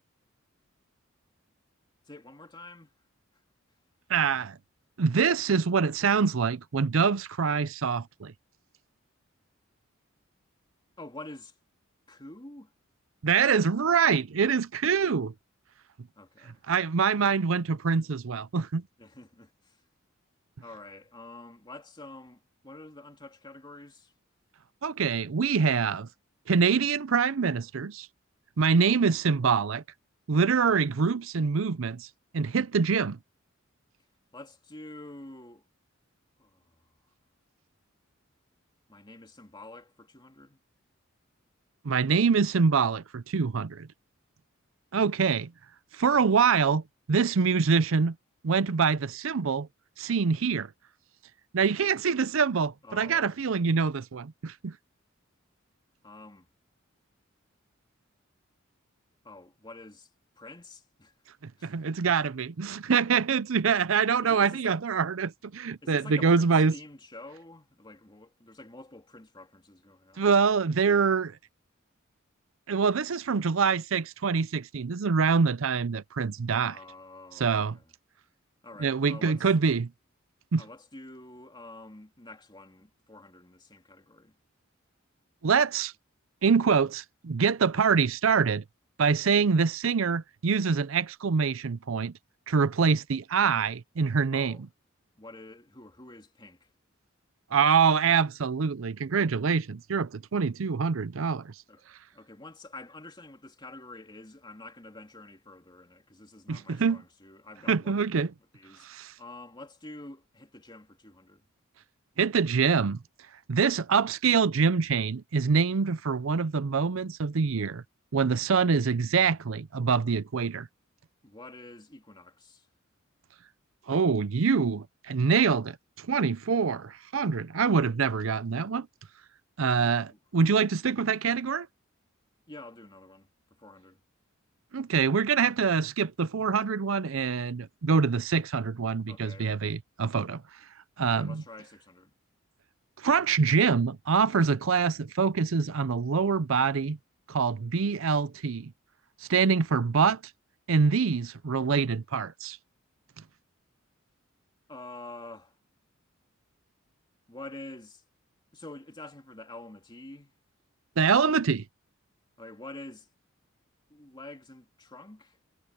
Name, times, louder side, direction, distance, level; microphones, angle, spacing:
voice 1, 2.1-2.9 11.0-11.5 12.1-12.7 16.1-16.6 19.0-19.8 20.6-24.1 34.3-35.6 36.4-36.7 38.9-40.6 52.8-53.3 56.0-56.5 59.2-60.1 60.4-61.1 61.6-61.7 64.1-64.7 65.8-70.3 76.7-77.8 78.6-79.5 80.6-84.3 94.3-94.6 95.2-96.7 101.7-101.8 102.1-108.3 108.5-108.9 109.2-111.4 121.2-122.7 130.1-130.2 132.5-133.3 133.6-134.0 139.1-139.6 141.1-142.1 154.7-155.6 157.3-158.0 158.5-160.3 162.4-163.1 163.9-165.4, left 2 dB, 20° left, 2.9 m, -47 dB
voice 2, 4.1-4.6 5.0-8.3 13.2-15.3 16.7-18.8 24.8-26.1 26.5-28.1 28.6-29.8 30.3-32.1 32.3-33.2 41.8-43.9 44.9-45.5 45.9-46.8 47.1-48.1 48.4-49.7 50.0-50.7 51.5-54.7 61.6-66.7 70.2-71.4 72.7-76.8 77.4-77.8 78.8-79.9 80.5-80.6 85.4-85.9 86.4-88.6 89.0-92.1 92.5-94.6 97.5-101.5 106.5-107.0 107.7-108.3 108.8-109.1 112.2-113.0 113.5-117.8 118.1-120.7 123.9-128.9 129.6-131.7 134.7-140.4 141.0-141.4 143.0-147.0 147.3-148.7 149.3-150.2 150.7-152.6 161.0-161.6, right 5 dB, 75° right, 0.6 m, -25 dB
head